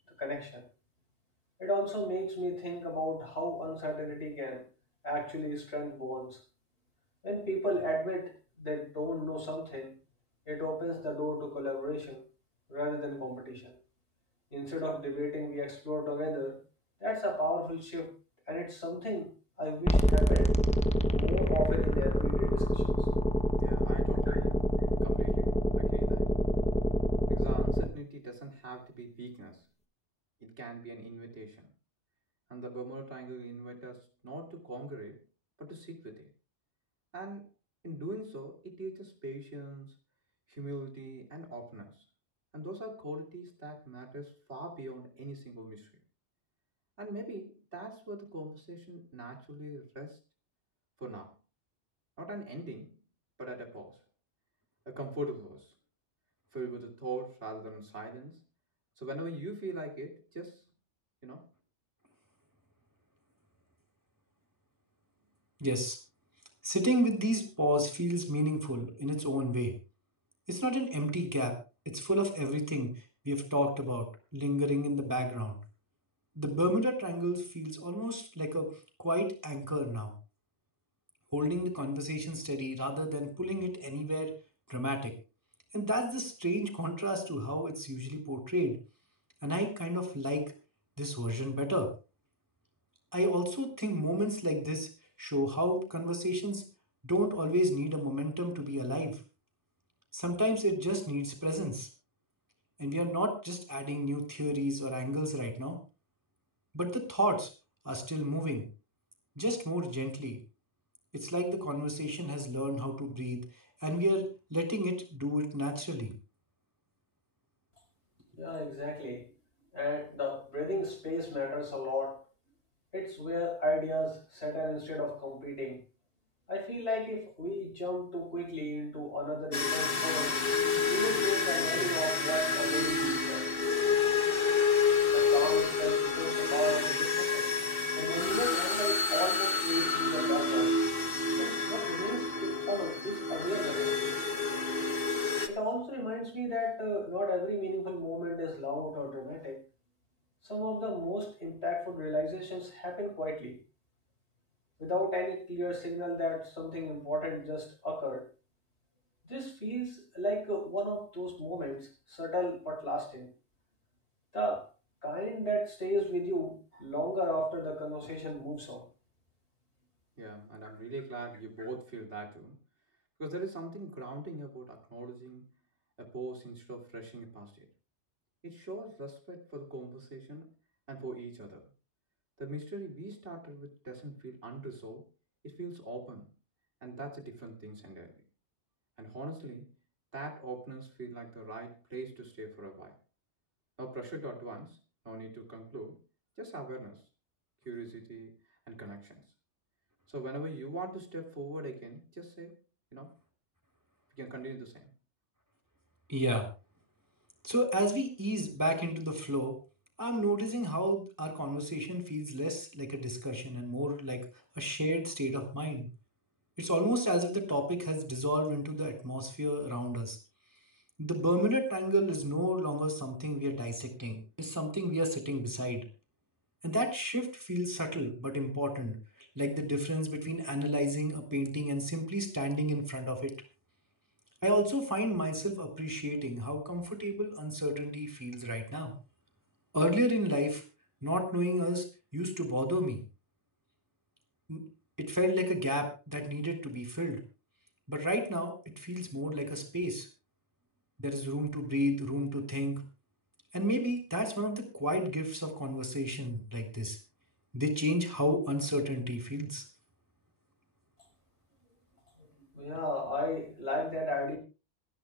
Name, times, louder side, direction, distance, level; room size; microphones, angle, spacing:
voice 1, 0.2-0.6 1.6-4.6 5.0-6.4 7.2-10.0 10.5-12.2 12.7-13.8 14.5-16.6 17.0-18.1 18.5-19.3 19.6-20.6 21.0-23.1 24.3-24.4 118.4-119.2 119.7-122.2 122.9-125.8 126.5-130.4 130.9-133.4 135.1-137.5 138.0-141.1 141.4-144.2 145.5-149.6 150.4-153.6 154.8-158.3 159.2-163.3 164.3-164.7 165.0-168.8 262.2-262.3 262.5-264.4, left 1 dB, 75° left, 6.3 m, -34 dB
sound 1, 19.9-27.9, equal, 5° left, 0.9 m, -27 dB
voice 2, 23.6-24.7 25.0-26.3 27.3-29.7 30.4-31.7 32.5-35.2 35.6-36.3 37.1-37.4 37.8-39.9 40.5-42.1 42.5-45.9 47.0-50.2 51.0-51.3 52.2-53.0 53.4-54.0 54.9-55.7 56.5-58.4 59.0-60.7 61.2-61.4 170.2-172.5 173.2-175.4 176.0-177.7 178.4-180.5 180.9-181.6 182.4-185.0 185.4-186.3 186.8-188.2 189.0-189.7 190.1-193.0 193.8-194.8 195.0-196.0 196.4-197.0 197.6-199.2 200.1-202.6 202.9-203.1 204.1-204.9, right 2 dB, 75° right, 3.3 m, -42 dB
voice 3, 65.6-66.0 66.6-69.7 70.5-71.6 71.9-72.9 73.2-74.1 74.3-75.6 76.3-78.7 79.0-80.1 81.3-84.3 84.7-85.1 85.7-88.8 89.4-90.4 91.0-91.9 93.1-94.9 95.2-96.6 97.0-99.1 100.1-101.9 102.8-105.8 106.7-107.5 107.8-108.7 109.4-110.4 111.1-113.4 113.8-116.1 206.1-206.5 207.4-209.5 210.0-214.2 214.6-215.9 216.6-220.2 221.0-225.8 226.6-229.0 229.4-233.3 234.4-238.9 239.7-240.6 241.0-241.8 242.1-243.0 244.5-244.6 245.0-247.2 247.9-250.1 251.0-252.8 253.5-257.0 257.5-259.6, equal, 15° right, 3.7 m, -31 dB
sound 2, 129.5-145.5, left 4 dB, 55° left, 1.7 m, -29 dB
27.0 x 11.5 x 2.4 m
omnidirectional pair, 1.2 m